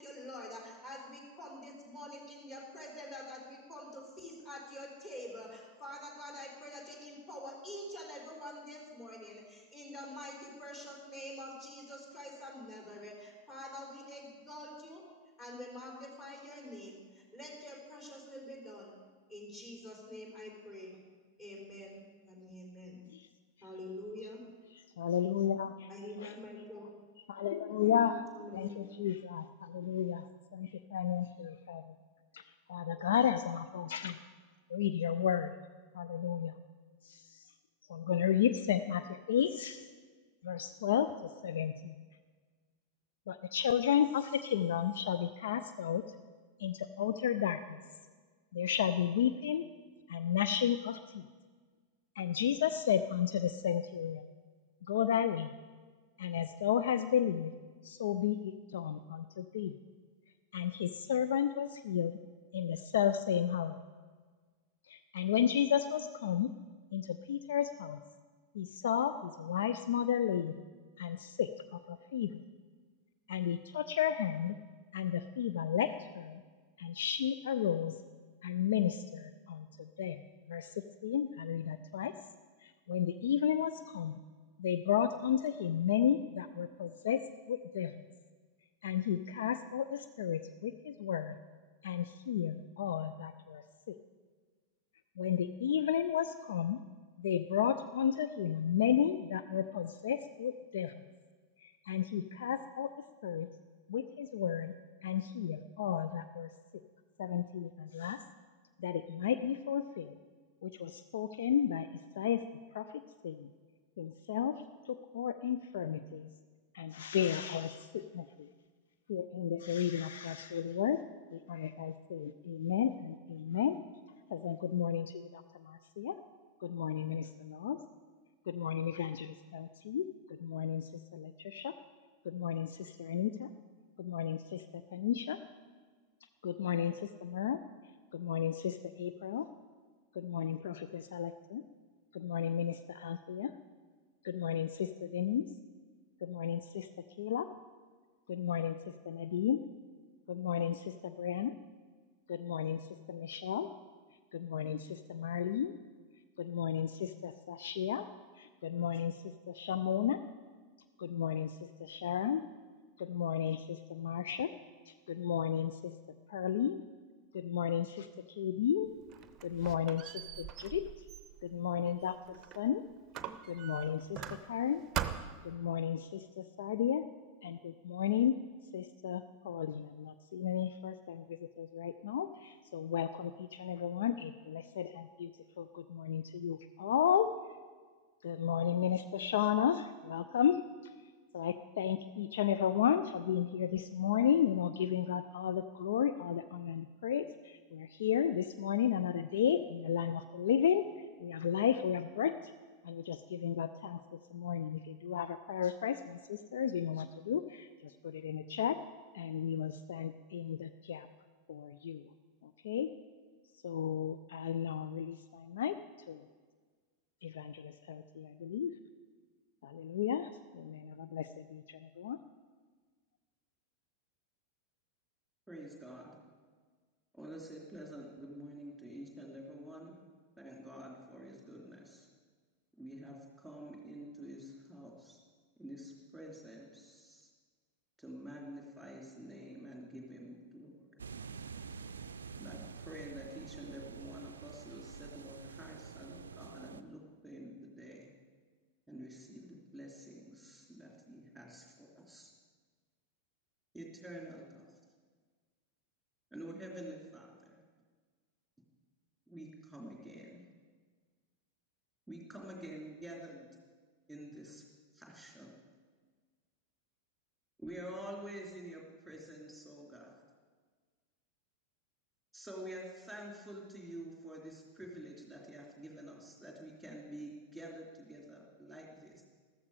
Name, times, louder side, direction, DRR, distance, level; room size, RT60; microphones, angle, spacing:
voice 1, 0.0-15.0 15.4-19.0 19.3-21.0 21.4-22.0 22.3-23.0 23.6-24.4 25.9-26.9 27.7-29.0, left 1 dB, 20° left, -1 dB, 4.2 m, -47 dB
voice 2, 25.0-25.9 26.2-26.3 27.3-28.3 28.5-31.9 32.3-32.4 32.7-34.2 34.7-35.5 35.9-36.5 37.0-37.5 37.9-39.9 40.4-41.9 43.3-46.0 46.6-47.8 48.5-49.6 50.1-51.2 52.2-54.3 54.9-55.5 56.2-57.5 57.8-59.8 60.5-62.1 62.5-63.8 64.9-66.5 66.9-68.0 68.5-70.5 71.0-72.4 73.3-74.6 74.9-76.4 76.8-77.9 78.4-80.7 81.0-82.1 82.6-84.2 84.6-87.2 87.5-88.0 88.8-91.3 91.8-94.0 95.2-96.8 97.2-101.0 101.6-102.9 103.2-103.5 103.9-104.7 105.0-106.5 107.2-108.2 108.8-110.2 110.6-111.9 112.2-112.4 112.7-113.5 114.0-116.3 116.7-118.5 119.1-121.0 121.3-123.8 124.3-126.2 126.6-127.8 128.5-131.7 132.2-133.5 134.0-135.4 136.4-137.6 138.1-139.5 140.2-141.6 142.1-143.5 144.2-145.5 146.2-146.9 147.2-147.5 148.3-149.6 150.3-151.5 152.3-153.7 154.3-155.7 156.4-158.1 158.4-159.2 159.5-160.2 161.0-162.4 163.0-164.5 164.9-165.9 166.3-166.8 167.3-168.9 169.4-170.9 171.4-172.2 172.6-172.8 173.5-174.8 175.4-177.0 177.4-178.4 178.7-185.3 185.6-187.3 188.2-190.6 191.3-200.8 201.2-202.4 202.8-204.0 204.3-208.8 209.1-211.1 211.5-212.1 212.4-212.9 213.6-215.8 216.1-216.2 217.2-218.7 219.6-222.2, left 9 dB, 60° left, 12 dB, 0.4 m, -33 dB
Squeak, 168.9-172.7 173.1-174.7 174.9-175.5, right 10 dB, 30° right, 0.7 m, -42 dB
voice 3, 225.5-226.2 227.1-229.9 230.4-232.1 232.8-235.2 235.6-237.3 238.0-241.0 242.4-248.1 248.9-252.3 253.7-254.7 256.3-257.6 259.3-260.4 262.1-263.5 264.1-264.6 264.9-265.5 267.6-270.1 272.3-279.2, equal, ahead, -2 dB, 3.3 m, -48 dB
sound 1, 241.0-246.8, right 5 dB, 70° right, 0.4 m, -47 dB
14.0 x 13.5 x 4.9 m, 1.5 s
figure-of-eight pair, 90°, 0 cm